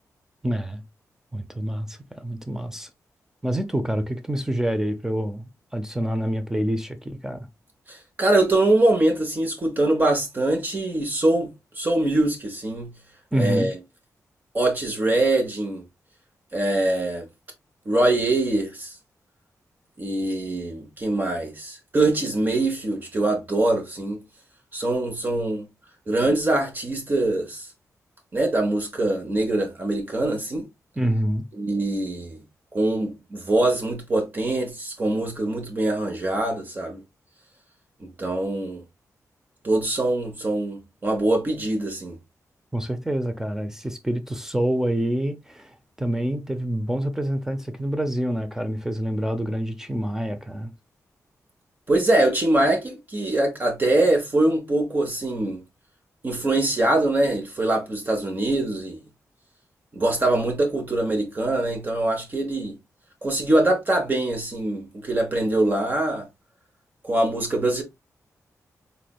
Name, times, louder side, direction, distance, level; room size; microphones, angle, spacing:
voice 1, 0.4-0.8 1.3-2.9 3.4-7.5 13.3-13.7 31.0-31.4 42.7-50.7, right 1 dB, 10° right, 0.5 m, -27 dB
voice 2, 7.9-12.9 13.4-13.8 14.5-15.8 16.5-17.3 17.9-18.9 20.0-24.2 24.7-25.7 26.1-27.7 28.3-30.7 31.6-32.4 32.7-37.0 38.0-38.8 39.6-42.2 51.9-55.6 56.2-59.0 59.9-62.8 63.2-66.3 67.0-67.8, right 2 dB, 30° right, 0.9 m, -23 dB
4.1 x 3.2 x 2.3 m
wide cardioid pair, 130°, 6 cm